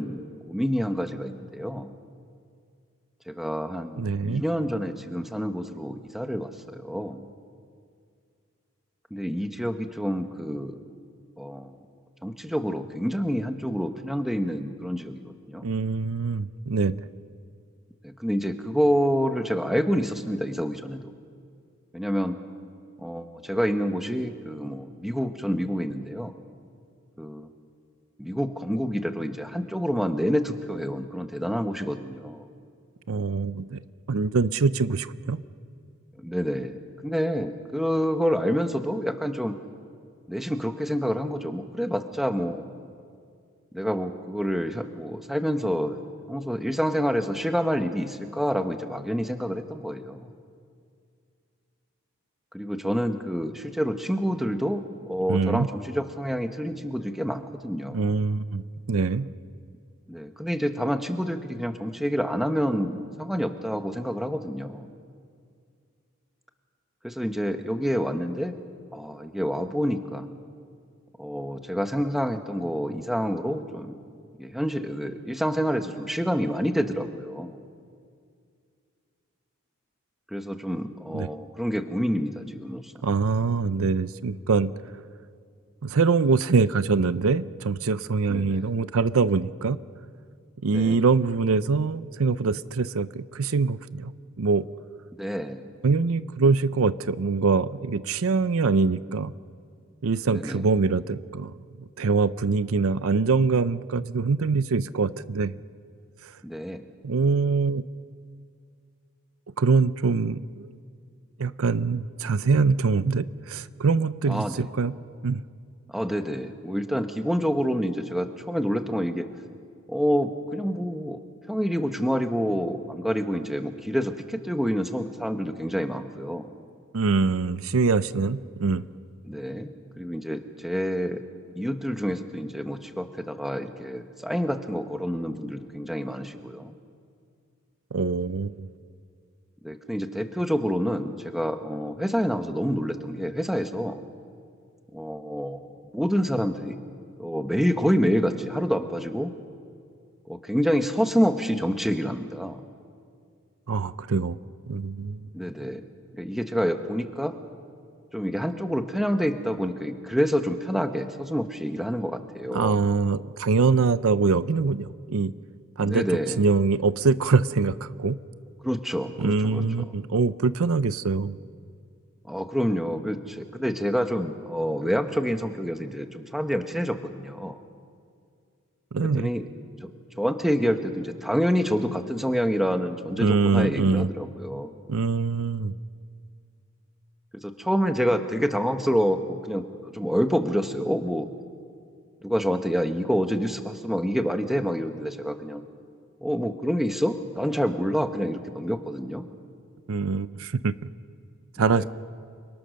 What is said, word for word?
고민이 한 가지가 있는데요. 제가 한 이 네. 년 전에 지금 사는 곳으로 이사를 왔어요. 근데 이 지역이 좀 그 어 정치적으로 굉장히 한쪽으로 편향돼 있는 그런 지역이거든요. 음. 네네. 네, 근데 이제 그거를 제가 알고는 있었습니다, 이사 오기 전에도. 왜냐면 어 제가 있는 곳이 그 뭐 미국 저는 미국에 있는데요. 그 미국 건국 이래로 이제 한쪽으로만 내내 투표해 온 그런 대단한 곳이거든요. 어 네. 완전 치우친 곳이군요. 네네. 근데 그걸 알면서도 약간 좀 내심 그렇게 생각을 한 거죠. 뭐 그래 봤자 뭐 내가 뭐 그거를 혀 뭐 살면서 평소 일상생활에서 실감할 일이 있을까라고 이제 막연히 생각을 했던 거예요. 그리고 저는 그 실제로 친구들도 어 저랑 음. 정치적 성향이 틀린 친구들이 꽤 많거든요. 음. 네. 네. 근데 이제 다만 친구들끼리 그냥 정치 얘기를 안 하면 상관이 없다고 생각을 하거든요. 그래서 인제 여기에 왔는데 아 이게 와 보니까 어 제가 상상했던 거 이상으로 좀 이게 현실 그 일상생활에서 좀 실감이 많이 되더라고요. 그래서 좀 네. 어 그런 게 고민입니다, 지금으로선. 아 네. 지금 그러니깐 새로운 곳에 가셨는데 정치적 성향이 네네. 너무 다르다 보니까 네. 이런 부분에서 생각보다 스트레스가 꽤 크신 거군요. 뭐 네. 당연히 그러실 것 같아요. 뭔가 이게 취향이 아니니까 일상 네네. 규범이라든가 대화 분위기나 안정감까지도 흔들릴 수 있을 것 같은데 네. 어 그런 좀 약간 자세한 경험들 그런 것들이 아 네. 있을까요? 음. 아 네네. 뭐 일단 기본적으로는 인제 제가 처음에 놀랐던 건 이게 어 그냥 뭐 평일이고 주말이고 안 가리고 인제 뭐 길에서 피켓 들고 있는 서 사람들도 굉장히 많고요. 음 시위하시는? 음. 네. 그리고 인제 제 이웃들 중에서도 인제 뭐 집 앞에다가 이렇게 사인 같은 거 걸어 놓는 분들도 굉장히 많으시고요. 어. 네. 근데 이제 대표적으로는 제가 어 회사에 나와서 너무 놀랐던 게 회사에서 어 모든 사람들이 어 매일 거의 매일같이 하루도 안 빠지고 어 굉장히 서슴없이 정치 얘기를 합니다. 아 그래요? 음. 네네. 그러니까 이게 제가 여 보니까 좀 이게 한쪽으로 편향돼 있다 보니까 이 그래서 좀 편하게 서슴없이 얘기를 하는 것 같아요. 아 당연하다고 여기는군요. 이 반대쪽 네네. 진영이 없을 거라 생각하고. 그렇죠. 그렇죠, 그렇죠. 음. 어우 불편하겠어요. 아 그럼요. 그 제 근데 제가 좀 어 외향적인 성격이어서 이제 좀 사람들이랑 친해졌거든요. 네네. 그랬더니 저 저한테 얘기할 때도 이제 당연히 저도 같은 성향이라는 전제 조건 하에 얘기를 음음. 하더라고요. 음. 그래서 처음엔 제가 되게 당황스러워 갖고 그냥 좀 얼버무렸어요. 어 뭐 누가 저한테 "야 이거 어제 뉴스 봤어?" 막 "이게 말이 돼?" 막 이러길래 제가 그냥 "어 뭐 그런 게 있어? 난 잘 몰라." 그냥 이렇게 넘겼거든요. 음. 잘하셨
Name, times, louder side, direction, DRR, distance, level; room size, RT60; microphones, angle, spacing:
voice 1, 0.0-1.9 3.3-7.2 9.1-10.7 11.4-11.7 12.2-15.7 18.0-21.0 21.9-22.3 23.0-26.3 27.2-27.5 28.2-32.4 36.2-36.7 37.0-39.6 40.3-42.7 43.7-46.0 46.3-50.3 52.5-58.1 60.1-64.9 67.0-68.5 68.9-70.3 71.2-73.9 74.4-77.6 80.3-82.9 88.3-88.7 90.7-91.0 95.2-95.7 100.3-100.7 106.4-106.9 114.3-114.6 115.9-119.3 119.9-121.2 121.5-126.5 129.2-131.2 131.5-136.8 139.6-144.0 144.9-146.8 147.2-149.3 150.3-152.6 155.3-155.8 156.2-157.3 158.1-162.8 165.8-166.4 168.6-169.6 172.3-177.6 179.2-179.4 179.8-179.9 180.2-184.8 187.3-189.2 189.4-191.3 192.2-195.6 196.2-199.2 201.7-201.8, equal, ahead, 6 dB, 1.1 m, -27 dB
voice 2, 4.0-4.4 15.6-17.0 33.1-33.8 34.1-35.4 55.3-55.7 57.9-58.6 58.9-59.3 81.1-81.3 83.0-84.7 85.8-89.8 90.6-94.1 94.4-94.7 95.8-99.3 100.0-101.5 102.0-105.5 106.2-106.3 107.0-107.8 109.6-110.7 111.4-114.9 115.2-115.4 126.9-128.8 137.9-138.7 153.7-154.4 154.7-155.2 162.5-165.3 165.8-166.0 166.4-168.2 169.2-171.4 178.9-179.3 183.2-184.1 184.9-185.7 199.9-200.7 201.6-201.8, right 4 dB, 80° right, 15 dB, 0.6 m, -24 dB
29.0 x 23.5 x 6.5 m, 2.3 s
head